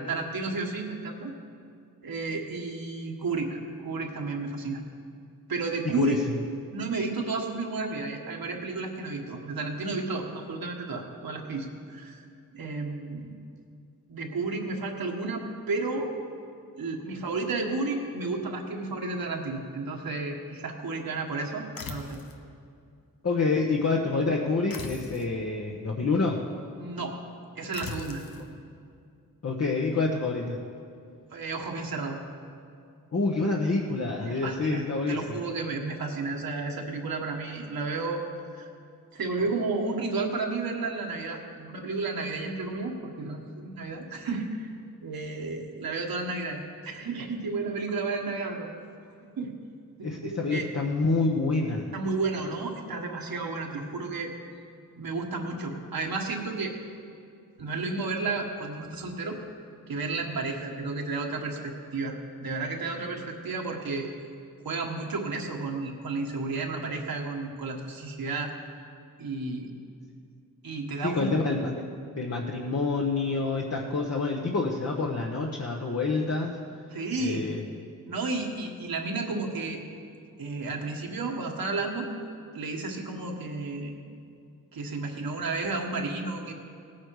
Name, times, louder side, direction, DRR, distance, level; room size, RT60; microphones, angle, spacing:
voice 1, 0.1-1.3 2.0-4.8 5.5-6.2 6.7-12.2 12.5-13.4 14.1-16.2 16.8-22.2 26.8-27.2 27.6-28.3 31.3-32.2 34.2-38.2 38.5-38.7 39.1-44.7 45.0-48.7 49.4-49.6 50.0-50.7 51.9-54.3 55.0-56.7 57.6-59.4 59.9-64.1 64.6-68.5 69.2-69.7 70.6-71.3 76.9-77.5 78.1-79.8 80.4-82.1 82.5-83.9 84.7-86.5, right 3 dB, 70° right, 1 dB, 1.7 m, -32 dB
voice 2, 5.9-6.4 23.2-26.4 29.4-30.6 33.1-35.4 50.0-51.9 71.0-71.7 72.2-76.6 77.2-77.6, left 3 dB, 45° left, -1 dB, 1.2 m, -27 dB
sound 1, 21.7-22.4 24.7-25.3 27.7-28.4, left 5 dB, 75° left, 1.1 m, -39 dB
17.5 x 8.7 x 4.8 m, 2.4 s
cardioid pair, 55°, 36 cm